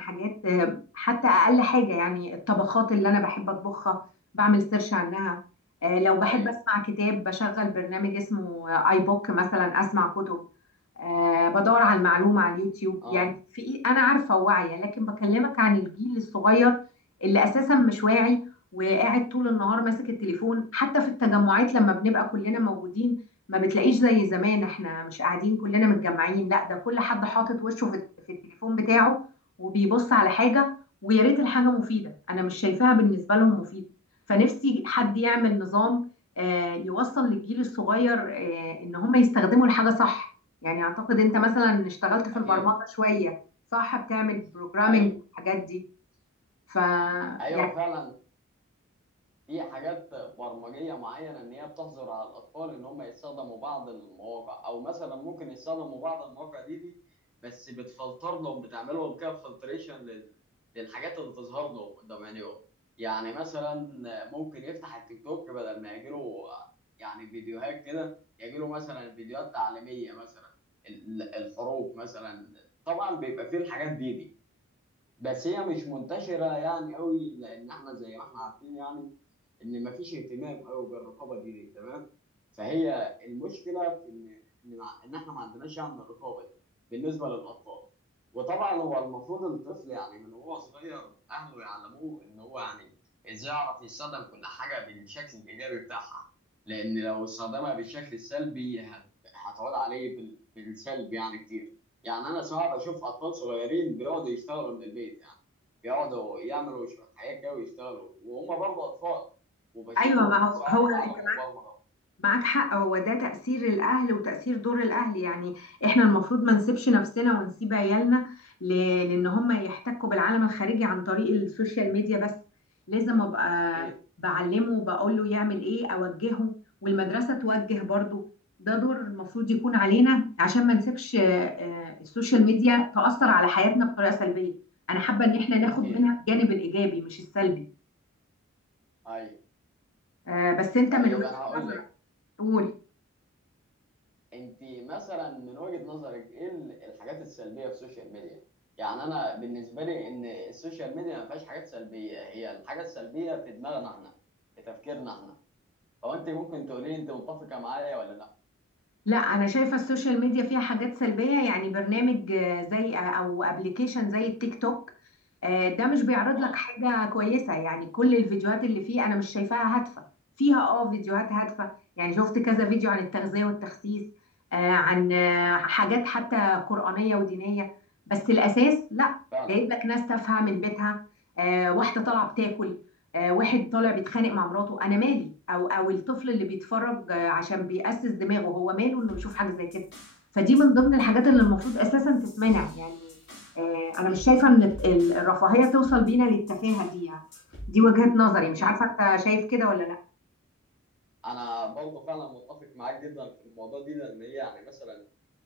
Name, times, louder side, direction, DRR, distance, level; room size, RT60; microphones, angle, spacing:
voice 1, 0.0-3.9 4.3-5.4 5.8-10.4 11.0-13.3 13.6-16.7 17.2-18.4 18.7-23.2 23.5-28.0 28.6-29.2 29.6-30.7 31.0-33.8 34.3-36.0 36.4-40.3 40.6-43.3 43.7-45.1 45.4-45.8 46.7-47.7 110.0-111.4 112.2-118.2 118.6-122.3 122.9-123.9 124.2-126.5 126.8-128.2 128.6-134.5 134.9-137.6 140.3-141.2 141.5-141.8 142.4-142.7 159.1-164.8 165.4-169.8 170.4-171.7 172.0-174.0 174.5-177.6 178.1-179.1 179.5-180.9 181.4-182.7 183.1-189.8 190.3-193.1 193.5-197.2 197.7-200.0, left 3 dB, 90° left, 5 dB, 1.6 m, -24 dB
voice 2, 6.2-6.5 13.0-13.3 42.4-42.7 44.8-45.1 47.4-48.1 49.5-56.9 57.4-60.3 60.7-62.6 63.0-66.6 67.0-68.1 68.4-70.5 70.8-72.5 72.9-74.3 75.2-79.1 79.6-82.0 82.6-84.4 84.6-86.5 86.9-87.8 88.3-92.9 93.2-96.2 96.7-99.0 99.3-101.7 102.0-105.3 105.8-109.2 109.7-110.3 110.6-111.7 123.7-124.0 135.8-136.0 139.0-139.3 140.9-141.8 144.3-148.4 148.8-154.1 154.6-155.3 156.0-158.3 166.3-166.6 179.3-179.6 198.6-198.7 201.2-205.0, equal, 5° right, -3 dB, 2.5 m, -36 dB
sound 1, 189.0-190.2 190.5-193.6 193.9-195.3 195.6-197.0 197.3-197.7, equal, 55° left, 4.1 m, -43 dB
7.8 x 6.2 x 3.8 m, 0.33 s
head